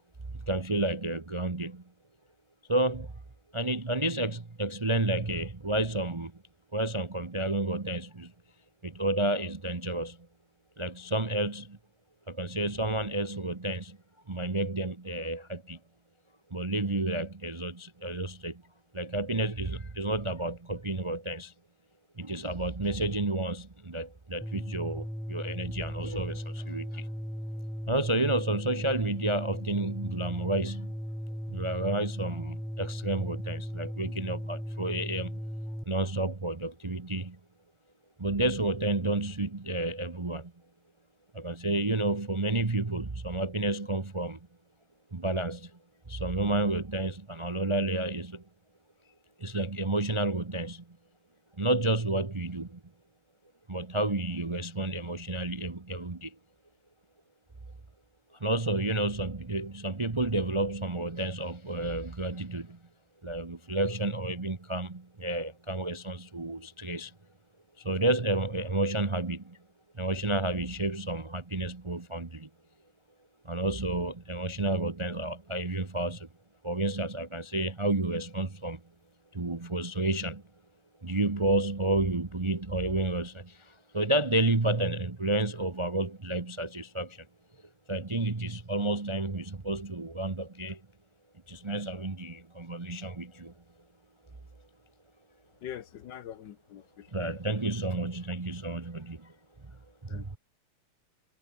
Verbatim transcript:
it can feel like a grounding. So, and it and this ex- explain like a why some why some comparing routines with, with other is dangerous. Like some else, I can say someone else routines might make them uh, happy, but leave you like exhaust- exhausted. Like happiness is, is not about copying routines. It is about messaging ones that that fit your your energy and also responsibility. Also, you know, some social media often glamorize glamorize some extreme routines like waking up at four a m, non-stop productivity. But this routine don't suit uh, everyone. I can say, you know, for many people, some happiness come from balanced. Some human routines and another layer is is like emotional routines. Not just what we do, but how we respond emotionally every, every day. And also, you know, some pe- some people develop some routines of uh, gratitude, like reflection or even calm, yeah, calm response to stress. So there's em- emotion habit. Emotional habit shapes some happiness profoundly, and also emotional routines are, are even faster. For instance, I can say how you respond from to frustration. Do you pause or you breathe or even rest? So that daily pattern influence overall life satisfaction. So I think it is almost time we're supposed to round up here. It is nice having the conversation with you. Yes, it's nice having a conversation. Uh, thank you so much. Thank you so much for the. Yeah.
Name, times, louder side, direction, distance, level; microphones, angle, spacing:
voice 1, 0.5-1.8 2.7-3.1 3.5-6.4 6.7-8.3 8.8-10.2 10.8-11.8 12.3-14.0 14.3-15.8 16.5-18.6 18.9-21.5 22.2-27.1 27.9-30.9 31.5-35.4 35.9-37.4 38.2-40.5 41.3-44.4 45.1-45.7 46.1-48.4 49.4-50.8 51.6-52.8 53.7-56.3 58.4-62.8 63.2-67.1 67.8-69.6 70.0-72.5 73.4-76.3 76.6-78.8 79.3-80.4 81.0-87.3 87.9-90.8 91.5-93.5 97.1-99.3 100.0-100.4, right 2 dB, 25° right, 0.6 m, -31 dB
sound 1, 24.4-35.8, equal, ahead, 2.6 m, -37 dB
voice 2, 95.6-97.3 100.1-100.3, left 10 dB, 65° left, 1.6 m, -44 dB
omnidirectional pair, 2.3 m